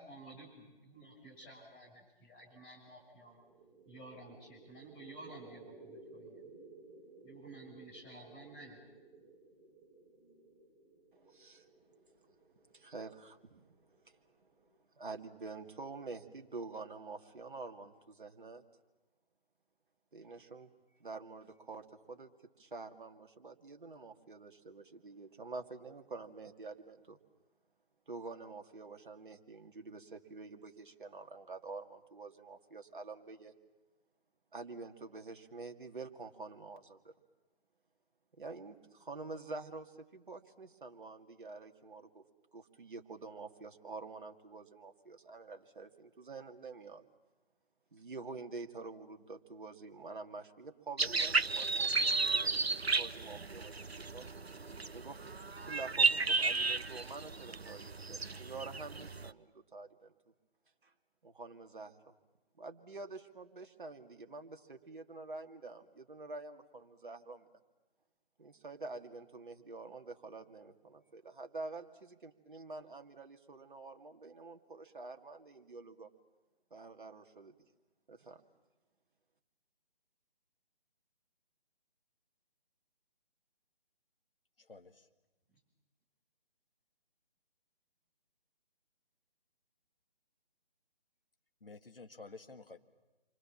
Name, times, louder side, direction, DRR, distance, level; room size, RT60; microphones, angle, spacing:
voice 1, 0.0-3.4 3.9-6.5 7.2-8.9 85.5-85.6, right 2 dB, 15° left, -5 dB, 6.3 m, -53 dB
sound 1, 3.2-14.7, right 3 dB, 15° right, 7.6 m, -57 dB
voice 2, 11.1-11.7 12.6-13.8 14.0-14.2 15.0-18.6 20.1-20.7 21.0-22.3 22.6-27.2 28.1-33.5 34.5-37.1 38.4-42.2 42.5-47.1 47.9-54.3 54.9-60.1 60.8-60.9 61.2-62.1 62.6-67.5 68.4-76.1 76.7-77.5 78.1-78.4, right 3 dB, 55° right, 5 dB, 2.4 m, -47 dB
sound 2, 51.0-59.3, right 4 dB, 85° right, 0.8 m, -33 dB
voice 3, 84.6-85.1 91.6-92.8, left 3 dB, 65° left, 7 dB, 2.2 m, -51 dB
28.5 x 25.0 x 7.3 m, 1.1 s
figure-of-eight pair, 150°, 31 cm